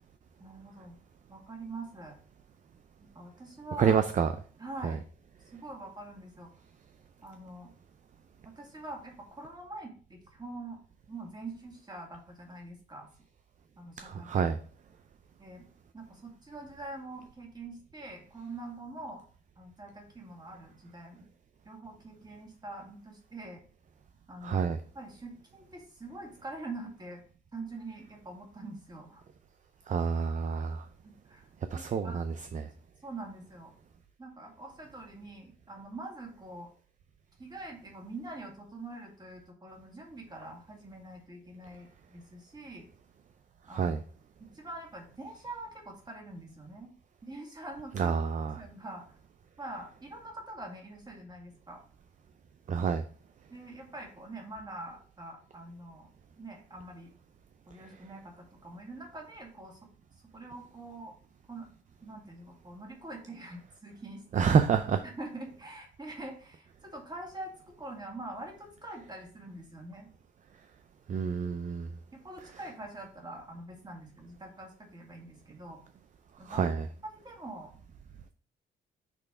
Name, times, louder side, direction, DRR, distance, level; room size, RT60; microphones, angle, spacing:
voice 1, 0.4-1.0 1.3-2.2 3.1-4.0 4.6-5.0 5.5-6.5 7.2-7.7 8.4-10.8 11.1-13.1 13.8-14.3 15.4-15.6 15.9-19.2 19.6-21.3 21.6-23.6 24.3-24.6 24.9-27.2 27.5-29.2 31.0-31.5 31.7-32.3 33.0-33.7 34.2-36.7 37.4-42.9 43.7-44.0 44.4-46.9 47.2-48.1 48.6-49.2 49.6-51.8 53.5-56.1 56.4-57.1 57.7-59.9 60.3-61.1 61.5-61.7 62.0-64.6 65.0-70.1 72.1-75.8 76.4-76.7 77.2-77.7, right 2 dB, 20° right, 1 dB, 2.1 m, -44 dB
voice 2, 3.8-4.3 4.8-4.9 14.0-14.6 24.4-24.8 29.9-30.8 31.7-32.7 43.7-44.0 48.0-48.6 52.7-53.0 64.3-65.0 71.1-71.9 76.5-76.9, right 6 dB, 40° right, 9 dB, 0.5 m, -28 dB
6.2 x 3.3 x 4.8 m, 0.43 s
cardioid pair, 90°, 20 cm